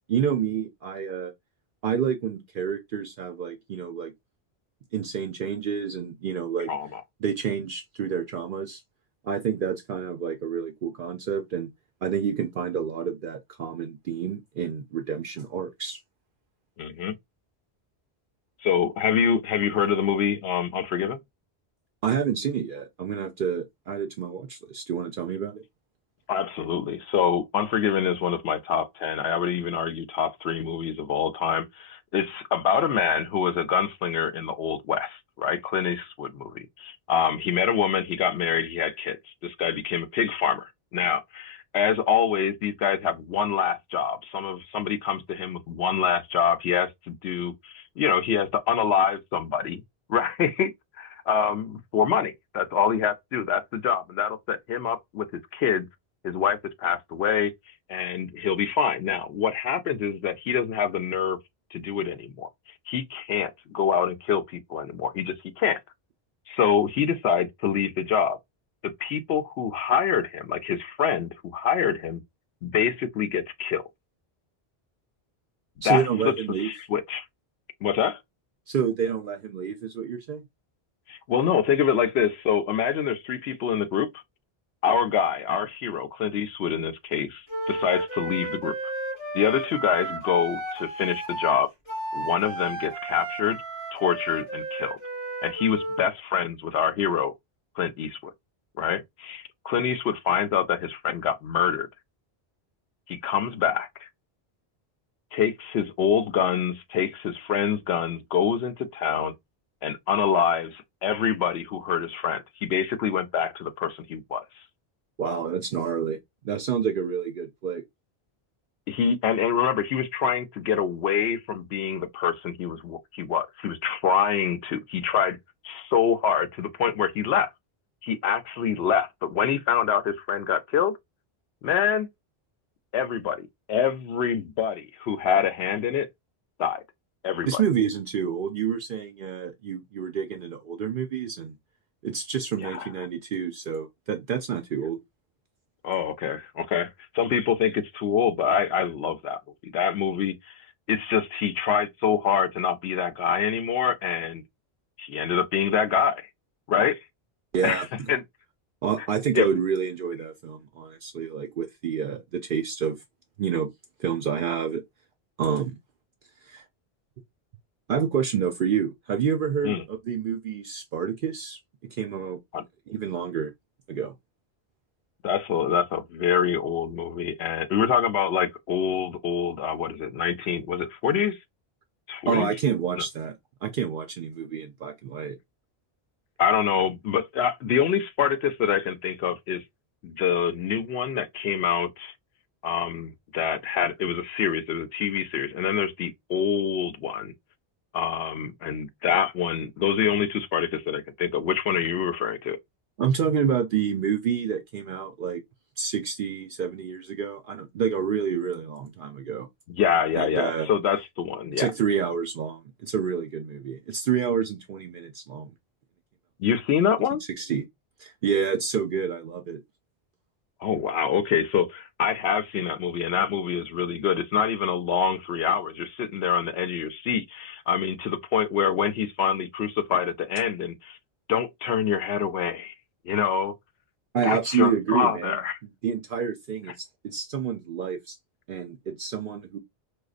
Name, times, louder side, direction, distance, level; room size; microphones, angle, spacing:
voice 1, 0.0-1.3 1.8-4.1 4.9-6.7 7.2-8.8 9.2-11.7 12.0-16.0 22.0-25.6 75.8-76.7 78.7-80.4 115.2-116.2 116.4-117.8 137.5-141.5 142.0-145.0 157.5-158.1 158.8-163.0 163.4-163.7 164.0-164.8 165.4-165.8 166.5-166.6 167.9-171.6 172.0-172.4 172.9-173.5 173.9-174.1 182.3-183.3 183.6-185.4 203.0-205.4 205.8-209.5 210.1-210.7 211.6-215.5 217.4-217.6 218.0-219.6 234.1-235.4 235.8-238.2 238.5-239.6, right 7 dB, 60° right, 0.7 m, -28 dB
voice 2, 6.7-7.0 16.8-17.2 18.6-21.2 26.3-49.8 50.1-50.7 51.0-55.3 55.5-55.9 56.2-57.5 57.9-61.4 61.7-62.5 62.9-65.8 66.5-68.4 69.0-72.2 72.6-73.8 75.8-77.2 77.8-78.2 81.1-84.1 84.8-88.9 89.3-91.7 92.1-93.6 93.9-95.0 95.4-97.3 97.8-98.2 98.8-101.9 103.1-104.1 105.3-109.3 109.8-114.4 118.9-125.4 125.6-127.5 128.0-130.9 131.6-132.1 132.9-136.1 136.6-136.8 137.2-137.6 142.6-142.9 145.8-149.4 149.6-150.5 150.9-154.4 155.0-156.3 156.7-157.0 157.6-158.2 159.3-159.5 169.6-169.8 172.5-172.6 175.2-181.4 182.1-182.5 186.4-189.6 190.0-192.1 192.6-197.3 197.9-202.6 209.7-211.7 216.4-217.2 220.6-231.0 231.3-232.7 233.1-233.5 234.2-235.6, left 8 dB, 90° left, 0.8 m, -25 dB
Wind instrument woodwind instrument, 87.5-96.0, right 2 dB, 30° left, 1.2 m, -33 dB
5.0 x 2.3 x 2.4 m
omnidirectional pair, 1.0 m